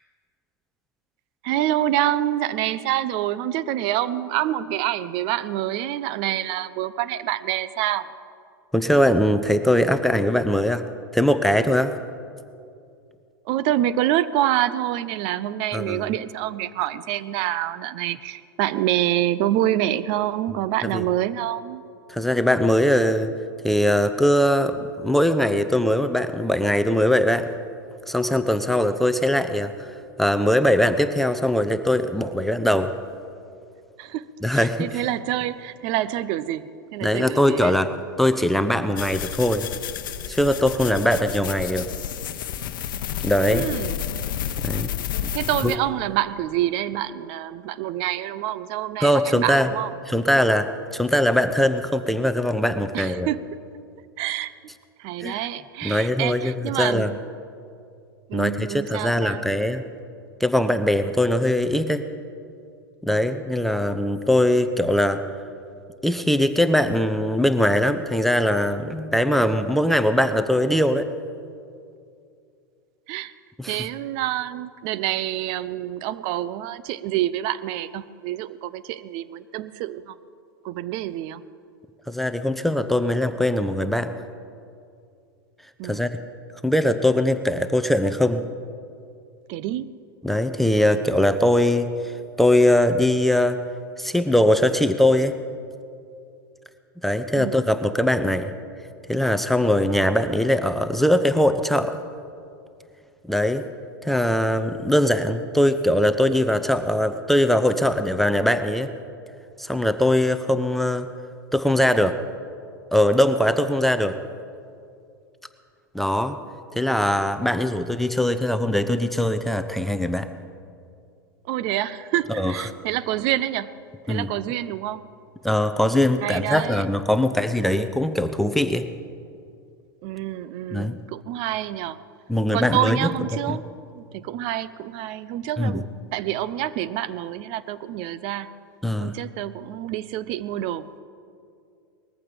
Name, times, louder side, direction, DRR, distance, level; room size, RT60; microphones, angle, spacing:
voice 1, 1.4-8.1 13.4-21.8 34.0-37.7 43.5-44.1 45.3-49.9 52.9-53.6 54.2-54.5 55.0-57.2 58.3-59.5 63.1-63.4 73.1-73.3 73.7-80.2 80.6-81.4 85.8-86.0 89.5-90.0 97.3-97.6 121.4-123.8 124.0-125.1 126.2-126.9 130.0-132.0 132.5-138.5 139.0-140.9, right 13 dB, 50° right, 16 dB, 0.6 m, -27 dB
voice 2, 8.7-10.8 11.1-11.9 15.7-16.1 20.9-21.0 22.1-23.3 23.6-27.5 28.1-29.9 30.2-32.9 34.4-34.9 37.0-37.9 38.2-39.7 40.3-41.9 43.2-43.6 44.6-44.9 45.6-45.7 49.0-49.7 50.1-53.3 55.2-55.4 55.8-57.1 58.3-59.8 60.4-62.0 63.0-65.2 66.0-71.1 73.6-73.8 82.1-84.1 85.8-86.2 86.6-88.4 90.2-93.6 94.0-95.4 97.0-98.5 99.1-102.0 103.2-103.6 104.0-108.9 109.6-111.1 111.5-112.2 112.9-114.2 115.9-116.4 116.7-120.3 122.4-122.5 124.1-124.3 125.4-128.9 130.7-130.9 132.3-133.0 133.5-133.6 135.6-135.8 138.8-139.2, left 1 dB, ahead, 10 dB, 0.7 m, -21 dB
sound 1, 39.0-45.8, left 10 dB, 65° left, 0.9 m, -30 dB
20.0 x 14.5 x 5.0 m, 2.4 s
hypercardioid pair, 95°, 12 cm